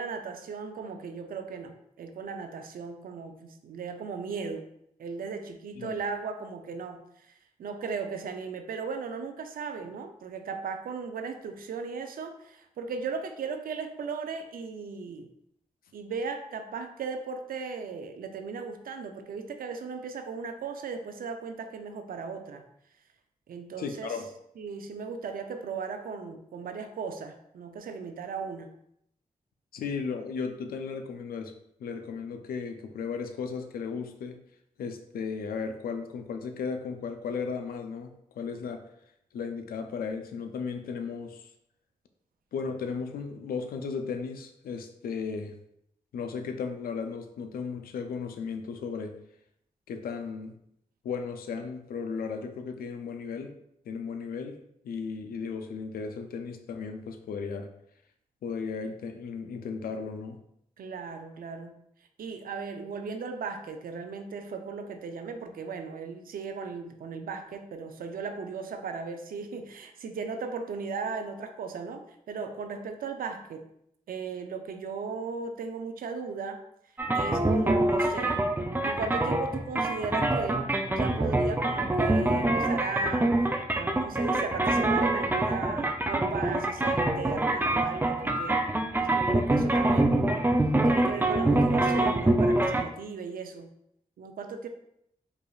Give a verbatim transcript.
La natación como que yo creo que no. Él con la natación como pues, le da como miedo. Él desde chiquito el No. agua como que no. No creo que se anime. Pero bueno, uno nunca sabe, ¿no? Porque capaz con buena instrucción y eso. Porque yo lo que quiero es que él explore y, y vea capaz qué deporte le termina gustando. Porque viste que a veces uno empieza con una cosa y después se da cuenta que es mejor para otra. Sí, Entonces, claro. sí, sí me gustaría que probara con, con varias cosas, no que se limitara a una. Sí, lo- yo, yo también le recomiendo eso. Le recomiendo que, que pruebe varias cosas que le guste. Este, a ver cuál, con cuál se queda, con cuál, cuál le agrada más, ¿no? Cuál es la, la indicada para él. Si no, también tenemos, bueno, tenemos un- dos canchas de tenis. Este, no sé qué tan, la verdad, no, no tengo mucho conocimiento sobre qué tan buenos sean, pero la verdad yo creo que tienen un buen nivel, tienen buen nivel. Y, y digo, si le interesa el tenis también, pues podría, podría inte- in- intentarlo, ¿no? Claro, claro. Y a ver, volviendo al básquet, que realmente fue por lo que te llamé, porque bueno, él sigue con el, con el básquet, pero soy yo la curiosa para ver si, si tiene otra oportunidad en otras cosas, ¿no? Pero con respecto al básquet, eh, lo que yo tengo mucha duda es como, no sé, ¿en cuánto tiempo tú consideras que él ya podría como que empezar a, a, ¿cómo se dice?, a participar en alguna copa, así sea interna o algo, porque yo creo que eso también tiene que ver con la motivación, ¿no? Para que se motive y eso. ¿No? ¿Cuánto tiempo?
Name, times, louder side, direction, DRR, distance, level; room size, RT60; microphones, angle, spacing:
voice 1, 0.0-4.7 5.0-15.3 15.9-22.6 23.5-24.2 24.6-28.7 60.8-61.8 62.2-73.7 74.1-76.6 77.1-78.4 78.8-83.3 83.7-88.6 89.0-90.5 90.9-93.7 94.2-94.7, right 5 dB, 75° right, 7 dB, 0.5 m, -37 dB
voice 2, 23.8-24.3 29.7-31.5 31.8-34.4 34.8-38.8 39.3-41.5 42.5-45.6 46.1-49.1 49.9-50.5 51.0-53.6 53.9-57.7 58.4-60.4, left 5 dB, 80° left, 6 dB, 0.4 m, -35 dB
sound 1, 77.0-92.8, right 2 dB, 15° right, 0.4 m, -25 dB
4.9 x 2.5 x 2.3 m, 0.74 s
supercardioid pair, 45°, 15 cm